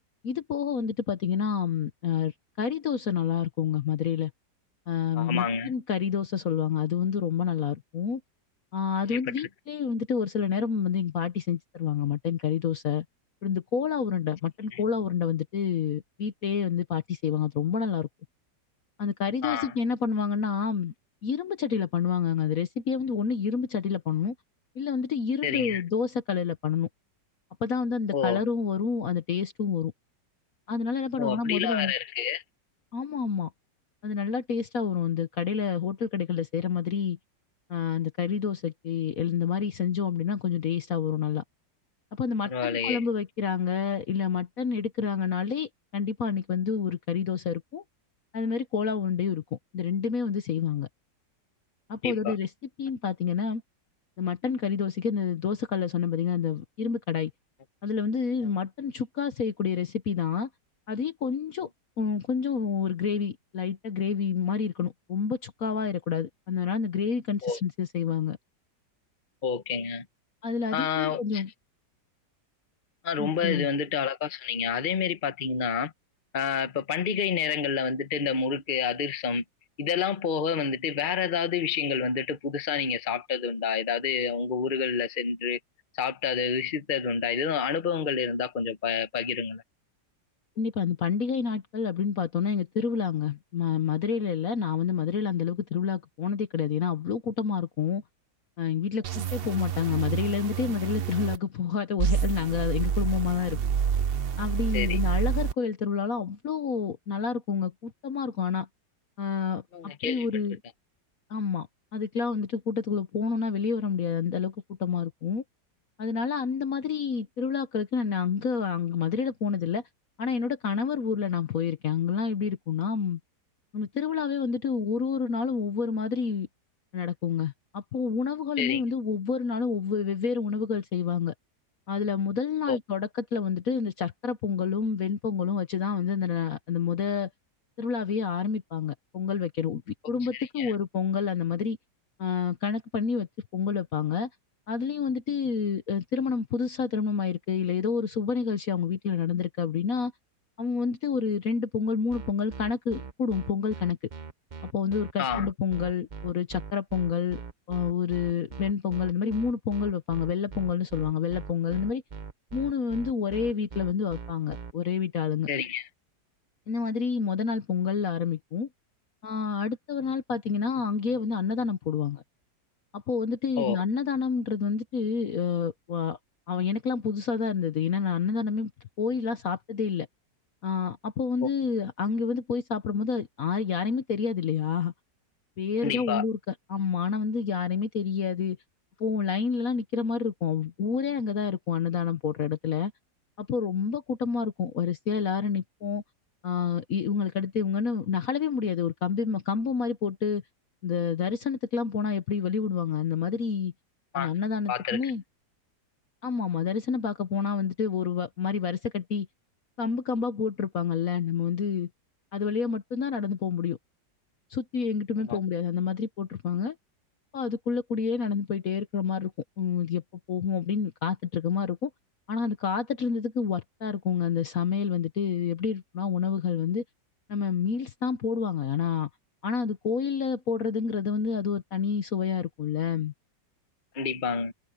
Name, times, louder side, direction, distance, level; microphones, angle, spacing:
voice 1, 0.2-4.3 4.9-8.2 8.7-13.0 13.4-18.1 19.0-20.9 21.2-24.3 24.8-26.9 27.6-29.9 30.7-31.9 32.9-33.5 34.0-37.2 37.7-41.4 42.1-47.8 48.3-50.9 51.9-52.5 52.8-53.6 54.2-57.3 57.8-60.5 60.9-61.7 62.0-68.4 70.4-71.5 73.2-73.7 90.6-98.0 98.6-99.0 99.3-103.6 104.4-108.7 109.2-110.6 111.3-111.7 111.9-115.4 116.0-119.8 120.2-123.2 123.7-126.5 126.9-131.3 131.9-137.3 137.8-139.8 140.1-141.8 142.2-143.3 143.5-144.3 144.7-150.1 150.6-154.0 154.7-157.4 157.7-162.0 162.5-165.5 166.7-168.7 169.2-172.2 172.9-176.2 176.5-178.7 179.0-180.1 180.6-184.9 185.6-188.6 189.0-192.9 193.4-196.0 196.4-200.4 200.8-203.7 204.1-205.2 206.2-209.3 209.8-211.9 212.3-213.8 214.5-216.7 217.3-220.0 220.3-221.9 222.3-226.8 227.3-229.1 229.4-233.1, left 6 dB, 55° left, 1.2 m, -28 dB
voice 2, 5.1-5.7 9.1-9.2 14.7-14.8 19.4-19.7 25.4-25.8 28.1-28.4 31.2-32.4 42.4-43.0 52.0-52.3 67.4-67.6 69.4-70.0 70.7-71.4 73.0-75.9 76.3-79.4 79.8-85.6 86.0-89.6 104.7-105.0 109.7-110.3 128.6-128.8 132.7-132.8 140.3-140.7 155.2-155.5 165.5-165.9 173.6-173.8 181.4-181.5 185.8-186.2 204.1-204.3 204.7-205.1 215.3-215.4 233.9-234.5, left 7 dB, 35° left, 1.0 m, -29 dB
sound 1, 99.0-101.4 102.0-105.5, right 8 dB, 85° right, 0.5 m, -28 dB
sound 2, 152.1-164.7, right 5 dB, 40° right, 0.7 m, -40 dB
omnidirectional pair, 2.0 m